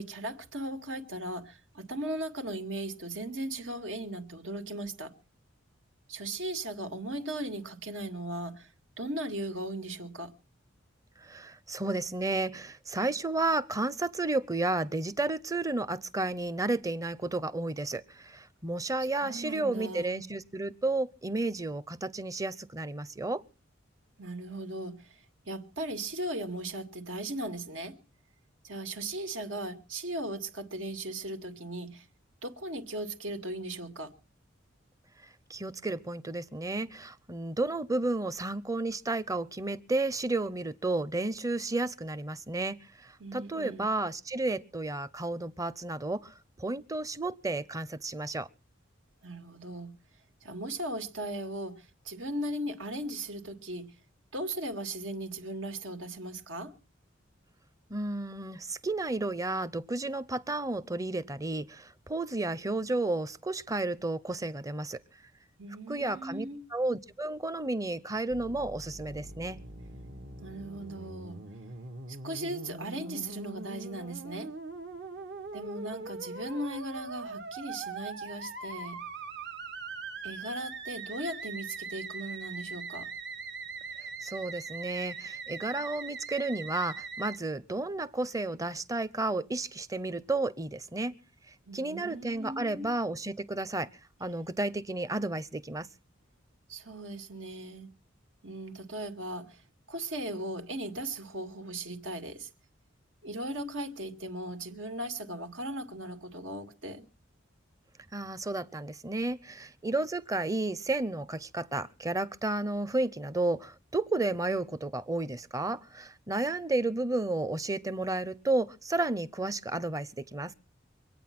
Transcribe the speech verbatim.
キャラクターを描いたら、頭の中のイメージと全然違う絵になって驚きました。初心者が思い通りに描けないのは、どんな理由が多いんでしょうか？そうですね。最初は観察力やデジタルツールの扱いに慣れていないことが多いです。模写や資そうなんだ。料を見て練習するとイメージを形にしやすくなりますよ。なるほど。やっぱり資料や模写って大事なんですね。じゃあ、初心者が資料を使って練習するときに、どこに気をつけるといいんでしょうか？気をつけるポイントですね。うんどの部分を参考にしたいかを決めて資料を見ると練習しやすくなりますね。うんう例えん。ばシルエットや顔のパーツなどポイントを絞って観察しましょう。なるほど。じゃあ、模写をした絵を自分なりにアレンジするとき、どうすれば自然に自分らしさを出せますか？うーん、好きな色や独自のパターンを取り入れたり、ポーズや表情を少し変えると個性が出ます。うー服や髪型ん、を自分好みに変えるのもおすすめですね。なるほど。少しずつアレンジするのが大事なんですね。でもなんか自分の絵柄がはっきりしない気がして、絵柄ってどうやって見つけていくものなんでしょうか？そうですね。絵柄を見つけるには、まずどんな個性を出したいかを意識してみるといいですね。うー気になる点があればん、教えてください。あの具体的にアドバイスできます。そうですね。うん、例えば、個性を絵に出す方法を知りたいです。いろいろ描いていても自分らしさがわからなくなることが多くて。ああ、そうだったんですね。色使い、線の描き方、キャラクターの雰囲気など、どこで迷うことが多いですか？悩んでいる部分を教えてもらえると、さらに詳しくアドバイスできます。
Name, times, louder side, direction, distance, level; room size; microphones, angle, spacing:
voice 1, 0.0-5.1 6.1-8.7 9.0-10.3 19.0-20.3 24.2-28.0 28.6-32.1 32.4-34.1 43.2-43.9 49.2-49.9 50.4-53.9 54.3-56.7 65.6-66.6 70.4-71.4 72.1-74.5 75.5-79.0 80.2-83.1 91.7-93.0 96.7-97.9 98.4-99.6 99.9-102.5 103.2-107.0, right 1 dB, 80° right, 2.1 m, -38 dB
voice 2, 11.2-23.4 35.5-48.5 57.9-65.0 65.9-66.5 66.7-69.6 84.0-91.1 91.7-93.9 94.2-95.9 108.1-120.5, right 2 dB, 15° right, 0.7 m, -32 dB
Musical instrument, 68.3-87.4, right 4 dB, 60° right, 1.4 m, -42 dB
24.5 x 9.1 x 6.0 m
head